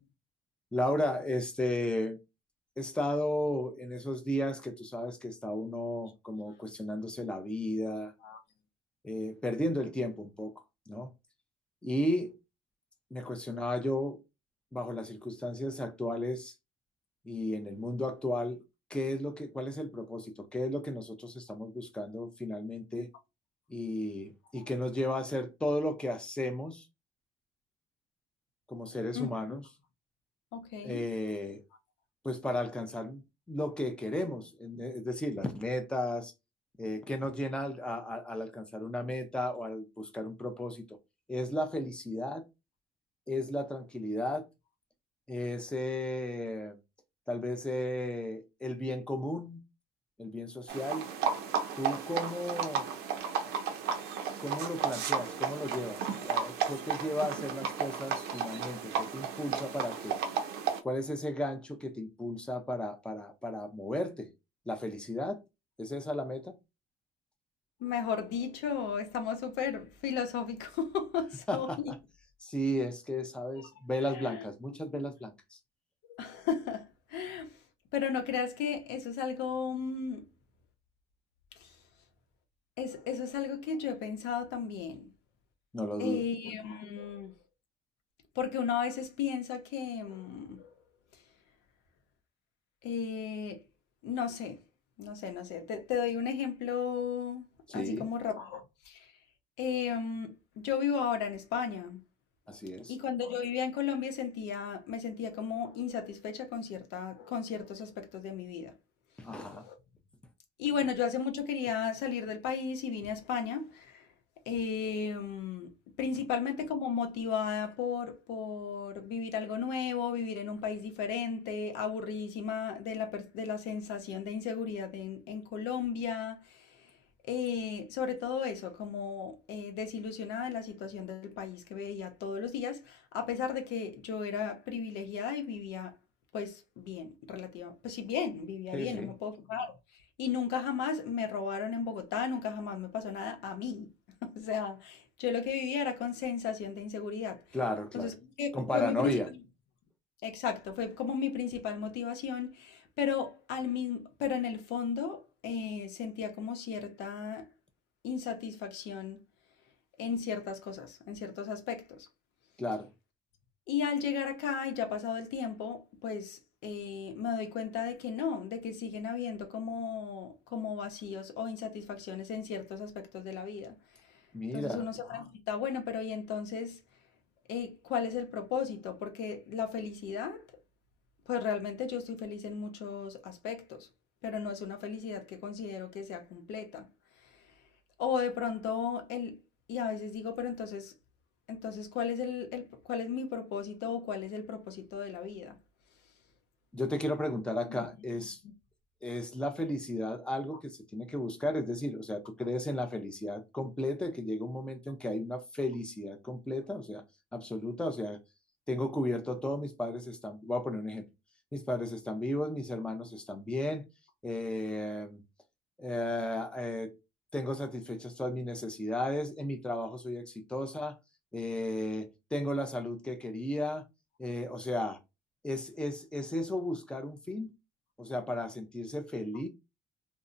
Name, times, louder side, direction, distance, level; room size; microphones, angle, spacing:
voice 1, 0.7-2.2 2.8-8.1 9.0-10.5 10.9-11.1 11.8-12.3 13.1-14.2 14.7-16.5 17.2-18.6 18.9-23.1 23.7-26.9 28.7-29.7 30.8-31.6 32.2-33.2 33.5-36.3 36.8-41.0 41.3-42.5 43.3-44.5 45.3-46.8 47.3-49.6 50.2-51.1 51.8-52.9 54.4-60.2 60.8-64.3 64.7-65.4 65.8-66.6 71.5-72.0 72.4-75.6 85.7-86.2 97.7-98.1 102.5-103.0 109.2-109.7 138.7-139.1 147.5-148.1 148.5-149.3 162.6-162.9 174.3-174.9 196.7-198.4 199.0-207.0 207.3-208.2 208.7-211.1 211.5-213.8 214.2-215.2 215.8-217.0 217.3-221.0 221.3-223.8 224.2-225.0 225.4-227.5 228.0-229.5, left 1 dB, 5° left, 0.5 m, -34 dB
voice 2, 30.5-31.0 67.8-71.9 74.1-74.4 74.9-75.0 76.1-76.8 77.1-77.5 77.9-80.2 82.8-85.1 86.0-87.3 88.4-90.6 92.8-93.6 94.0-94.6 95.0-97.4 97.7-98.6 98.9-99.0 99.6-102.0 102.9-108.7 109.3-109.8 110.6-113.9 114.5-115.7 116.0-126.4 127.3-135.9 136.3-139.7 140.2-143.9 144.2-147.4 147.9-148.1 148.4-149.2 150.2-157.4 158.0-159.2 160.0-162.1 163.7-173.7 174.5-176.8 177.5-180.4 181.3-183.9 184.2-186.9 188.0-189.4 189.7-190.9 191.5-195.5 197.7-197.8, left 7 dB, 85° left, 0.7 m, -35 dB
sound 1, 50.7-60.8, right 7 dB, 75° right, 0.6 m, -33 dB
2.7 x 2.1 x 2.5 m
cardioid pair, 110°, 17 cm